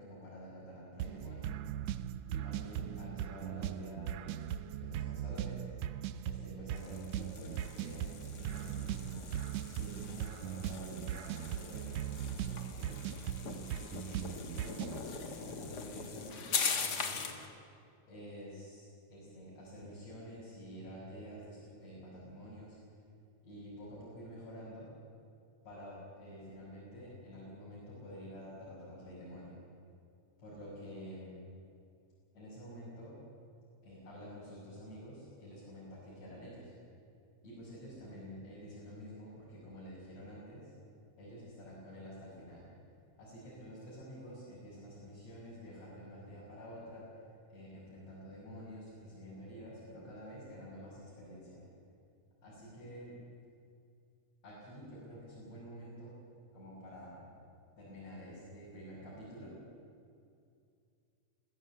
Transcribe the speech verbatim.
Y poco a poco ir mejorando para eh, finalmente en algún momento poder ir a tratarnos ley de muerte. Por lo que en ese momento eh, hablan con sus dos amigos y les comenta que qué harán ellos. Y pues ellos también eh, dicen lo mismo porque, como le dijeron antes, ellos estarán con él hasta el final. Así que entre los tres amigos empiezan a hacer misiones, viajando de una aldea para otra, eh, enfrentando demonios y recibiendo heridas, pero cada vez ganando más experiencia. Así que aquí yo creo que es un buen momento como para terminar este primer capítulo.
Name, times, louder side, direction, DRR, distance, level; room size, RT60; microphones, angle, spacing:
voice 1, 0.0-1.5 2.3-4.5 4.8-5.7 6.2-13.3 14.6-17.4 18.1-22.8 23.4-24.9 25.6-29.6 30.4-31.4 32.3-33.2 33.8-36.7 37.4-40.7 41.2-42.7 43.2-47.1 47.5-51.6 52.4-53.2 54.4-56.1 56.5-57.3 57.8-59.6, equal, 65° left, -8 dB, 6.8 m, -49 dB
sound 1, 1.0-15.0, right 10 dB, 75° right, 1.8 m, -39 dB
sound 2, 6.8-17.5, left 5 dB, 45° left, 1.5 m, -41 dB
21.0 x 16.5 x 8.2 m, 2.4 s
omnidirectional pair, 3.4 m